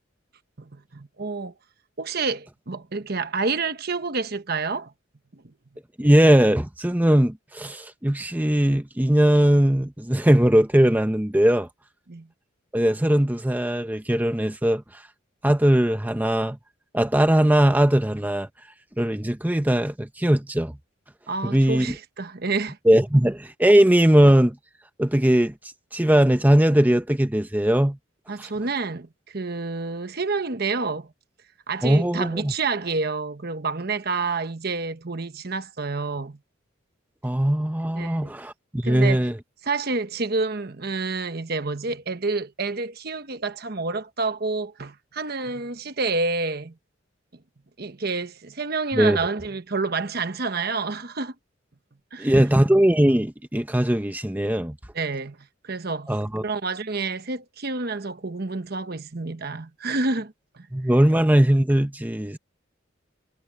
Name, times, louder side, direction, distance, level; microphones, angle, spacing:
voice 1, 0.6-1.5 2.0-4.9 5.3-5.5 12.1-12.3 21.3-22.8 28.3-31.1 31.7-36.4 37.9-38.3 38.8-39.3 39.6-46.7 47.8-51.3 52.1-52.3 54.9-56.1 56.4-60.7, right 3 dB, 50° right, 1.2 m, -28 dB
voice 2, 6.0-11.7 12.7-15.0 15.4-16.6 16.9-18.5 19.0-20.8 21.4-21.9 22.8-24.6 25.0-25.5 25.9-28.0 28.4-28.5 31.8-32.5 37.2-39.3 48.9-49.2 52.2-54.8 56.1-56.4 60.7-62.4, right 1 dB, 10° right, 0.8 m, -20 dB
head